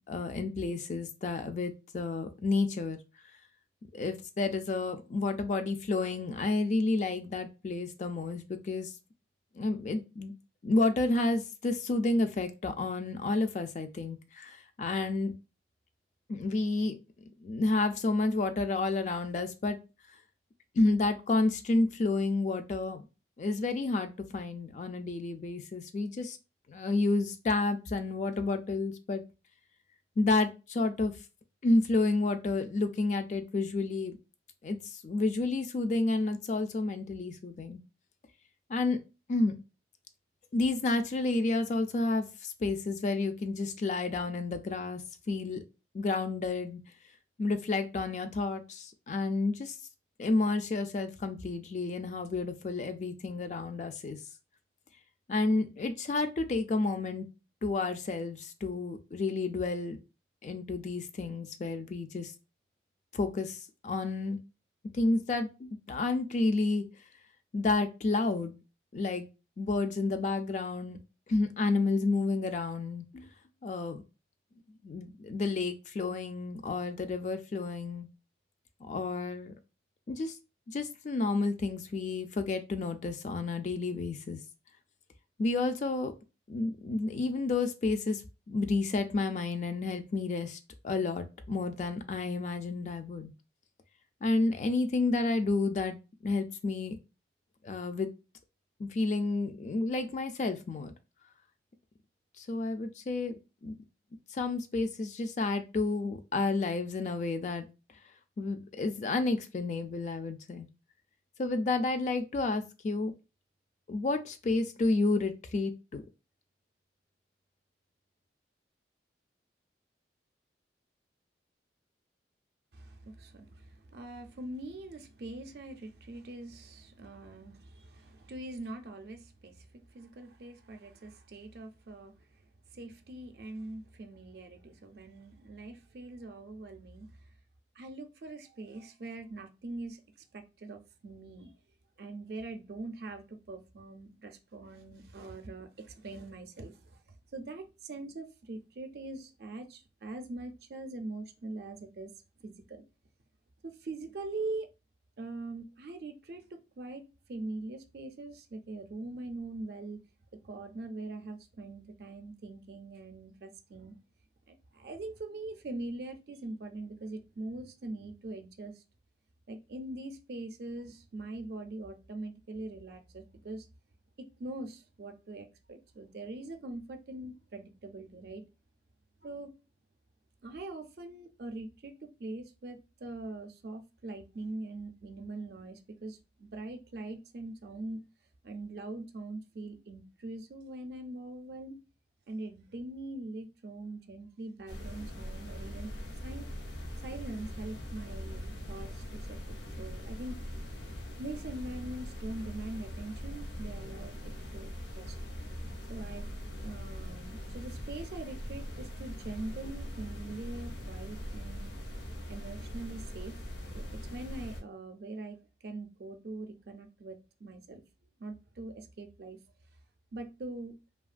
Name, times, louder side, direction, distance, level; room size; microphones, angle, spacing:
voice 1, 0.1-3.0 3.9-8.9 9.5-10.4 10.6-15.3 16.3-16.9 17.4-19.8 20.8-23.1 23.4-26.4 26.7-29.2 30.2-31.1 31.6-34.2 34.6-37.8 38.7-39.0 39.3-39.6 40.5-45.0 45.3-45.6 45.9-46.8 47.4-49.8 50.2-54.2 55.3-57.3 57.6-60.0 60.4-62.3 63.1-64.4 64.9-66.9 67.5-68.6 68.9-69.3 69.6-71.0 71.3-73.3 73.6-74.0 74.8-78.1 78.8-79.5 80.1-80.4 80.7-84.4 85.4-86.1 86.5-88.2 88.5-93.3 94.2-96.0 96.2-97.0 97.6-98.1 98.8-100.9 102.4-103.3 103.6-103.8 104.3-107.7 108.4-110.7 111.4-113.1 113.9-116.0, left 3 dB, 40° left, 0.3 m, -30 dB
voice 2, 122.7-132.2 132.7-137.1 137.8-140.0 140.3-141.5 142.0-147.0 147.3-152.1 152.4-152.8 153.6-154.7 155.2-157.0 157.3-160.0 160.3-164.0 164.5-168.8 169.5-173.7 174.2-178.4 179.2-179.5 180.4-188.0 188.4-191.8 192.3-195.9 196.2-196.5 197.0-200.4 201.2-205.1 205.9-206.3 206.6-211.7 212.3-213.4 213.7-215.4 215.6-217.8 218.2-219.4 220.1-220.8, right 2 dB, 60° right, 0.5 m, -42 dB
sound 1, 194.7-214.6, equal, 80° left, 0.7 m, -41 dB
2.8 x 2.3 x 2.4 m
head